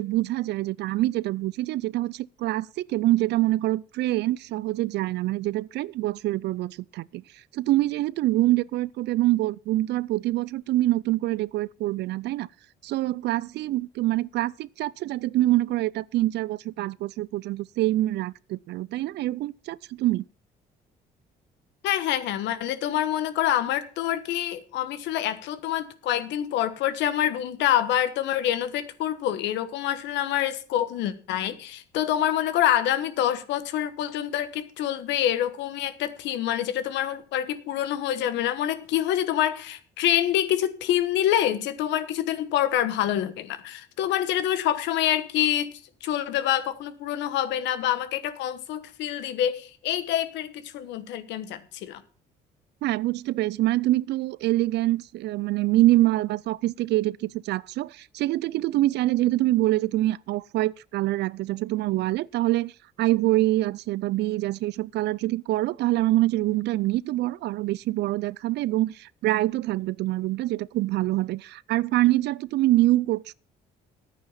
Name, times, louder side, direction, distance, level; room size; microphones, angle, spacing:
voice 1, 0.0-7.2 7.5-12.5 12.8-20.2 52.8-62.7 63.0-73.3, right 16 dB, 70° right, 0.4 m, -25 dB
voice 2, 21.8-45.7 46.0-52.0, left 11 dB, 80° left, 1.2 m, -26 dB
10.5 x 9.2 x 5.5 m
supercardioid pair, 65°, 18 cm